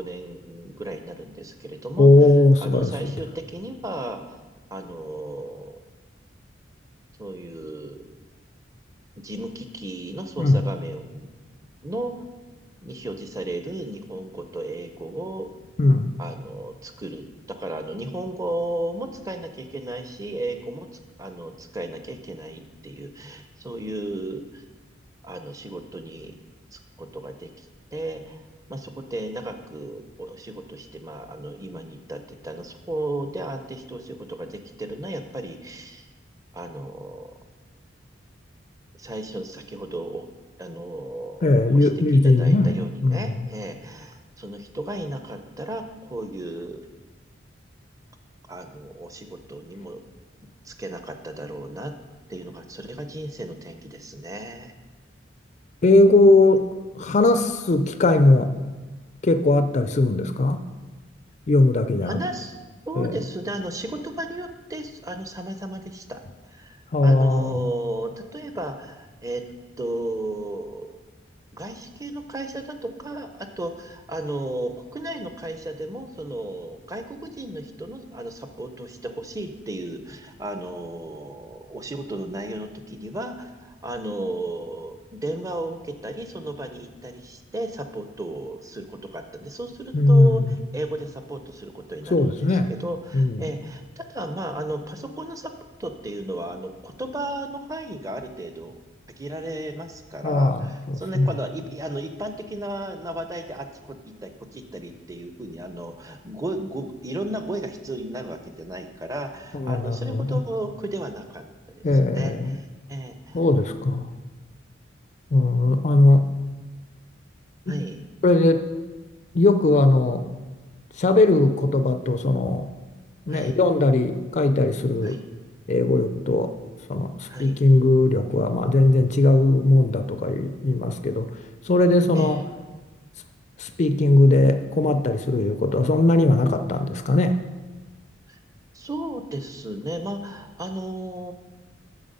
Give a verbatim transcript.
ねんぐらいになるんですけれども、おー、あの素晴らしい。最終的にはあのそういう事務機器の操作画うん。面のに表示される日本語と英語をうん。あの作る。だからあの日本語も使えなきゃいけないし、英語もつあの使えなきゃいけないっていう、そういうあの仕事に就くことができて、まあ、そこで長くお仕事して、まあ、あの今に至ってたの、そこで安定してお仕事ができてるのはやっぱりあの最初先ほどあのええ、ご指ゆ摘いただ友人ね。いたようにうん。ね、ええその人がいなかったらこういうあのお仕事にもつけなかっただろうなっていうのが、それが人生の転機ですね。英語を話す機会も結構あったりするんですか？読むだけじゃなくて。話す、そうでええ。すね、あの仕事場によってあの様々でした。ああの例えば、えっと、外資系の会社だとか、あとあの国内の会社でもその外国人の人の、あのサポートをしてほしいっていうあのお仕事の内容の時にはあの電話を受けたりその場に行ったりしてサポートをすることがあったんで、そうするうとん。英語でサポートすることになそるうんですけね。ど、うん。えーただ、まあ、あのパソコンのサポートっていうのはあの言葉の範囲がある程度限られますかあら、あ、そうでそんすなにこね。のいあの一般的なな話題であっちこっち行ったりこっち行ったりっていうふうにあの語語いろんな語彙が必要になるわけじゃないから、ああのそれほあ、ど苦ではなかったえですね。え、えそうですか。うん、あの、ーはい。これでよくあの、喋る言葉とその、ね、はい。読んだり書いたりするはい。英語力とそのスピーはい。キング力はまあ全然違うもんだとか言い言いますけど、それでそえのススピーキングで困ったりするいうことはそんなにはなかったんですかね。そうですね。まあ、あの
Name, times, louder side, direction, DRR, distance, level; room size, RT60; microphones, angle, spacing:
voice 1, 0.0-2.1 2.6-4.4 4.7-5.8 7.2-8.1 9.2-11.3 11.8-12.2 12.8-15.5 16.2-20.9 21.2-24.6 25.2-26.4 26.7-27.7 27.9-28.4 28.7-36.1 36.5-37.3 39.0-40.3 40.6-41.9 42.2-46.8 48.5-50.0 50.6-51.9 52.3-54.7 62.1-62.6 62.9-66.2 66.5-69.4 69.8-71.0 71.5-90.4 90.7-92.5 92.8-95.5 95.8-98.8 99.2-113.4 117.7-118.0 123.3-123.6 125.0-125.3 127.3-127.6 132.1-132.4 138.3-138.4 138.7-141.3, right 1 dB, 15° right, 7 dB, 0.6 m, -34 dB
voice 2, 2.0-3.1 10.4-10.7 15.8-16.1 41.4-43.3 55.8-56.7 57.0-58.5 59.2-60.6 61.5-62.2 63.0-63.1 66.9-67.7 89.9-90.5 92.1-92.7 93.1-93.5 100.2-101.3 109.5-110.4 111.8-112.6 113.3-114.1 115.3-116.3 117.7-117.8 118.2-118.7 119.3-120.3 121.0-122.7 123.3-125.2 125.7-126.5 126.9-131.3 131.6-132.4 133.6-137.4, left 2 dB, 35° left, 10 dB, 0.4 m, -19 dB
8.8 x 6.9 x 5.4 m, 1.3 s
head